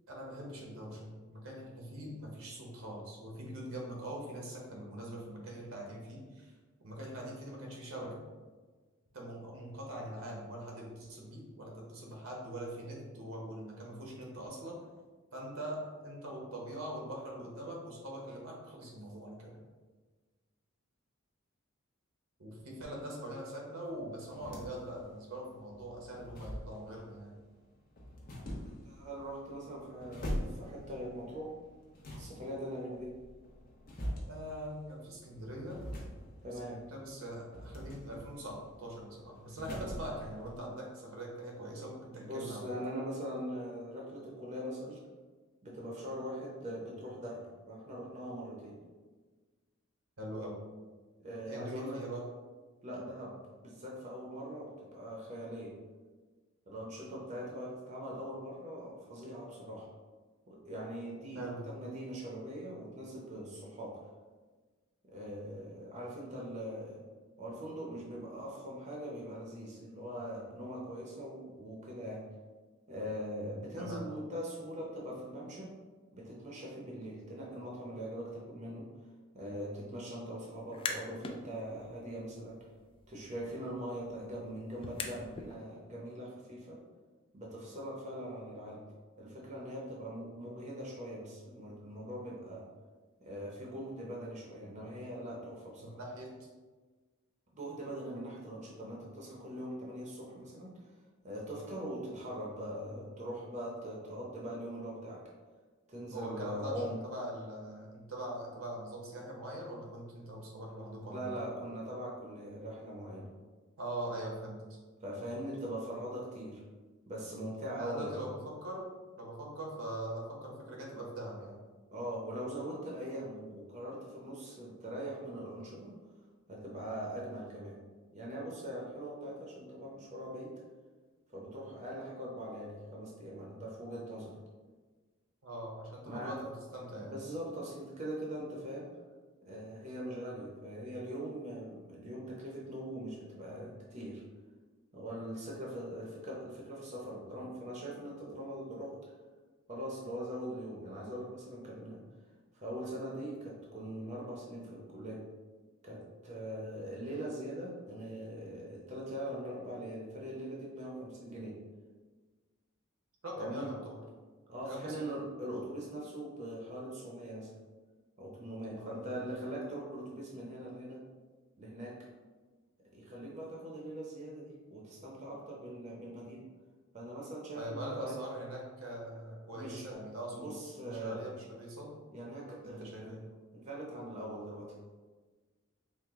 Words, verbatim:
انا ما بحبش الدوشه. المكان اللي احنا فيه ما فيش صوت خالص، هو في بيوت جنبك اه، وفي ناس ساكنه بالمناسبه في المكان اللي احنا قاعدين فيه، والمكان اللي قاعدين فيه ده ما كانش فيه شبكه. انت منق- منقطع عن العالم، ولا حد بيتصل بيك ولا تتصل بحد ولا في نت، و- والمكان ما فيهوش نت اصلا. فانت انت والطبيعه والبحر اللي قدامك واصحابك اللي معاك، خلص الموضوع على كده. وفي فعلا ناس حوالينا ساكنه وبيسمعوا عربيات، بقى بالنسبه لهم الموضوع سهل ان هم يطلعوا غيرنا يعني. هل رحت مثلا في في حتة غير مطروح؟ السفرية دي ولا دي؟ آه كان في اسكندريه، بس تمام. ده بس خلينا في ألفين وتسعتاشر بصراحه. بس انا كمان اسمعك يعني، لو انت عندك سفريه تانيه كويسه ممكن تحكي لنا بص عنها. يعني أنا مثلا رحلة الكلية مثلا بتبقى في شهر واحد، بتروح دهب، فاحنا رحناها مرتين. حلو قوي. آه، عايز بتعمل ايه أقول فيها لك، بقى؟ لأ دهب بالذات في أول مرة بتبقى خيالية. الأنشطة بتاعتها وهي بتتعمل أول مرة فظيعة بصراحة. يعني دي حلو ده. أكتر مدينة شبابية وتناسب الصحاب. آه، عارف أنت ال هو الفندق مش بيبقى أفخم حاجة، بيبقى لذيذ اللي هو نومة كويسة و- وكده يعني. آه، بتنزل تمام. بمنتهى السهولة، بتبقى في الممشى، بتتمشى فيه بالليل، تنقي المطعم اللي يعجبك تاكل منه. آه، تتمشى انت واصحابك، تقعدوا في حتة هادية مثلا، شايفين المايه بتاع جنب من جنبك، لا مدينة جميلة خفيفة، بتفصلك فعلا عن العالم. الفكرة ان هي بتبقى م- مجهدة شوية، بس الم- الموضوع بيبقى آه، في جهد بدني شوية، انما هي لا تحفة من بصراحة. ناحيه. جهد بدني من ناحية الأنشطة، إن أنت بتصحى كل يوم تمانية الصبح مثلا، آه، تفطر وتتحرك بقى، تروح بقى ت- تقضي بقى اليوم اللي هو بتاعك، هو تنزل الكلام آه، ده عشان عوم. تبع ال تبع تبع نظام سياحي معين، ولا كنت انت واصحابك لوحدكم لا عامة؟ لا، كنا تبع الكلية رحلة معينة. اه ايوه فهمت. ففاهمني بتبقى فرهضة كتير، بس ممتعة يعني أوي دلوقتي لو يعني. بفكر لو بفكر فافكر فكرة كده تبقى في دهب يعني. اه، ولو زودت الأيام و- وقررت في النص تريح من الأنشطة، هتبقى أجمل كمان. يعني هي بص، هي الحلوة بتاعتها عشان طبعا مشوارها بعيد، فبتروح أقل حاجة أربع ليالي خمس أيام، أنا ده في وجهة نظري. اه عشان تاخد مع وقتك وتستمتع يعني. بالظبط، أصل كده كده أنت فاهم. آه، هي مش غالية، فهي اليوم آه، اليوم تكلفة نومه مش بتبقى كتير. هو الفكرة في الفكرة الفكرة في السفر طالما، فأنا شايف إن أنت طالما رحت خلاص، اللي هو زود اليوم. يعني عايز أقولك مثلا كان في أول سنة دي، كانت كنا أربع سنين في الكلية، كانت آه، الليلة زيادة يعني، التلات ليالي عن الأربع ليالي، فرق الليلة دي بمية وخمسين جنيه. رقم يعني فاهمني؟ يعتبر اه، حاجات في حين إن بسيطة. ال- الأتوبيس نفسه بحوالي تسعمية مثلا أو تمنمية، فأنت اللي خلاك تروح بالأتوبيس من هنا لهنا لهناك، يخليك بقى تاخد الليلة الزيادة دي وتستمتع أكتر بال- بالمدينة. فأنا مثلا شايف طيب إن هل أنت الاسعار هناك آه، مش كويسة يعني، اقصد بص مش غالية آه، مش رخيصة؟ يعني هي ك- انت شايف ايه؟ غلت عن الأول دلوقتي.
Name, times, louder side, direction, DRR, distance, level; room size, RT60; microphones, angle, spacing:
voice 1, 0.1-6.5 6.8-8.2 9.1-14.8 15.3-19.6 22.4-27.3 34.3-35.8 36.5-42.6 50.2-50.6 51.5-52.2 61.3-61.7 73.8-74.0 95.8-96.5 106.1-111.3 113.8-114.6 117.8-118.9 119.2-121.6 135.4-137.2 163.2-164.0 164.6-165.0 168.6-169.2 177.5-180.6 180.8-181.9 182.6-183.2, right 1 dB, 75° right, -1 dB, 1.0 m, -42 dB
sound 1, 23.9-40.6, equal, 45° left, 0.8 m, -44 dB
voice 2, 28.6-31.5 32.1-33.1 36.4-36.8 42.2-45.0 45.6-47.4 47.7-48.8 51.2-52.0 52.8-53.3 53.6-55.7 56.7-59.9 60.5-63.9 65.1-67.0 67.4-72.2 72.9-75.7 76.1-78.9 79.3-82.7 83.1-86.8 87.3-88.8 89.2-92.6 93.2-96.0 97.6-100.7 101.2-105.2 105.9-107.0 111.1-113.3 115.0-116.6 117.1-118.1 121.9-126.0 126.5-127.8 128.1-130.5 131.3-134.3 136.1-136.3 137.0-138.9 139.5-144.2 144.9-148.9 149.7-152.0 152.5-155.2 155.8-161.5 163.4-163.7 164.5-167.5 168.2-171.0 171.6-171.9 172.9-176.4 176.9-178.1 179.5-179.9 180.3-181.2 182.1-183.2 183.5-184.8, equal, 35° right, -3 dB, 0.7 m, -42 dB
sound 2, 80.6-81.4 81.8-85.5, left 4 dB, 25° left, 0.3 m, -43 dB
4.6 x 2.1 x 3.5 m, 1.3 s
head